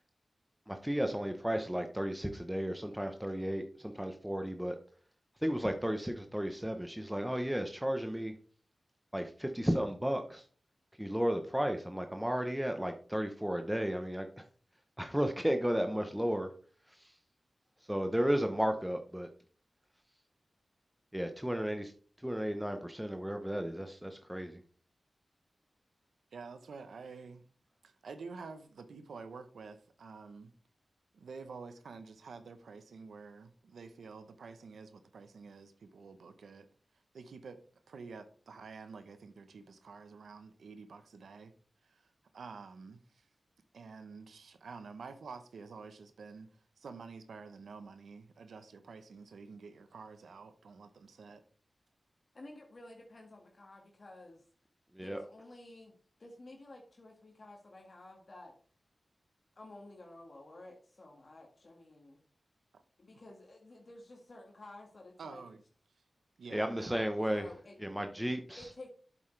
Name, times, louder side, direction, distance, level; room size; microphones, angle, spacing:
voice 1, 0.7-4.8 5.4-8.3 9.1-10.4 11.0-14.3 15.0-16.5 16.9-17.1 17.9-19.3 21.1-21.9 22.2-24.6 54.9-55.2 66.5-67.4 67.8-68.7, equal, 5° right, 1.0 m, -33 dB
voice 2, 26.3-27.4 27.8-30.5 31.1-36.7 37.1-37.6 37.9-41.5 41.8-43.3 43.7-46.5 46.8-51.4 62.7-62.8 65.2-65.6 66.4-67.0, right 4 dB, 90° right, 0.9 m, -49 dB
voice 3, 52.3-54.4 55.0-55.9 56.2-58.5 59.6-62.2 63.0-65.7 67.2-68.1 68.6-68.9, left 2 dB, 55° left, 2.0 m, -52 dB
8.1 x 7.4 x 3.3 m
cardioid pair, 45°, 0 cm